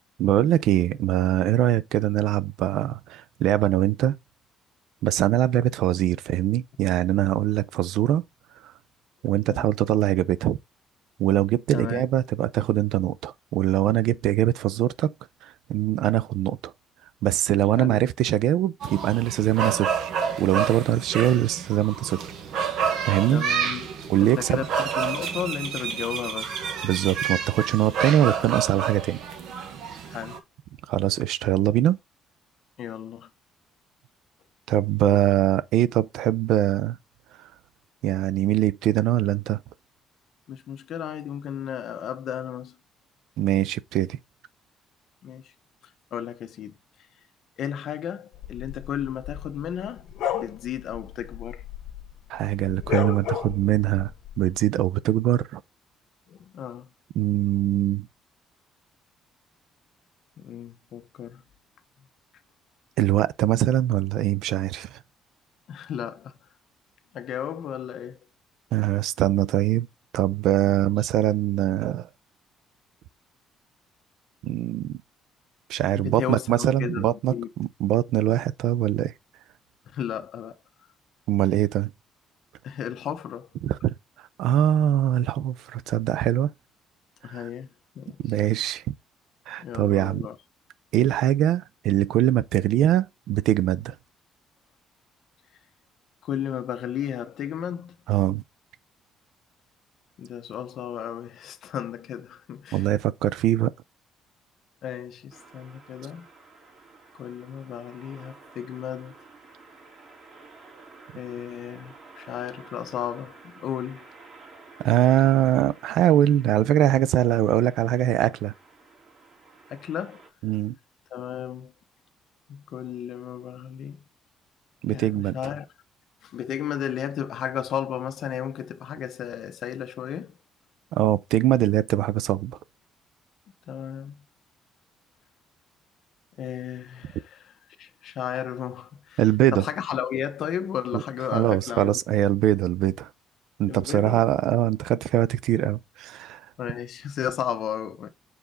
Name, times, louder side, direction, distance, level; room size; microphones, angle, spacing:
voice 1, 0.2-4.1 5.0-8.2 9.2-10.6 11.2-15.1 15.4-16.7 17.2-20.1 20.4-22.2 23.0-23.4 24.1-24.6 26.8-29.2 30.9-32.0 34.7-37.0 38.0-39.6 43.4-44.2 52.3-54.1 54.4-55.6 57.2-58.0 63.0-65.0 68.7-69.9 70.1-72.1 74.4-75.0 75.7-79.1 81.3-81.9 83.6-83.9 84.4-86.5 88.2-88.9 89.5-90.2 90.9-93.9 98.1-98.4 102.7-103.7 114.8-118.5 120.4-120.8 124.8-125.4 130.9-132.6 139.2-139.6 140.9-141.0 141.3-143.1 143.6-146.4, right 12 dB, 85° right, 0.5 m, -22 dB
voice 2, 11.7-12.0 17.7-18.1 23.3-23.9 24.2-26.6 30.1-30.4 32.8-33.3 40.5-42.8 45.2-45.5 46.1-46.7 47.6-50.0 50.3-51.6 56.3-56.9 60.4-61.4 65.7-66.3 67.1-68.2 70.7-70.9 76.0-77.5 79.9-80.6 82.6-83.5 87.2-87.7 87.9-88.3 89.6-90.4 96.2-98.0 100.2-102.9 104.8-106.3 107.2-109.1 111.1-114.1 119.7-120.2 121.1-121.7 122.5-124.0 124.9-125.7 126.2-130.4 133.7-134.1 136.4-137.5 137.8-139.2 139.5-142.0 143.7-144.2 146.6-148.1, left 9 dB, 55° left, 1.0 m, -33 dB
sound 1, 18.8-30.4, right 7 dB, 65° right, 1.3 m, -29 dB
sound 2, 48.4-52.1 52.4-54.4, left 10 dB, 80° left, 1.3 m, -32 dB
sound 3, 105.3-120.3, right 3 dB, 40° right, 2.4 m, -51 dB
7.1 x 4.1 x 3.8 m
cardioid pair, 155°, 0 cm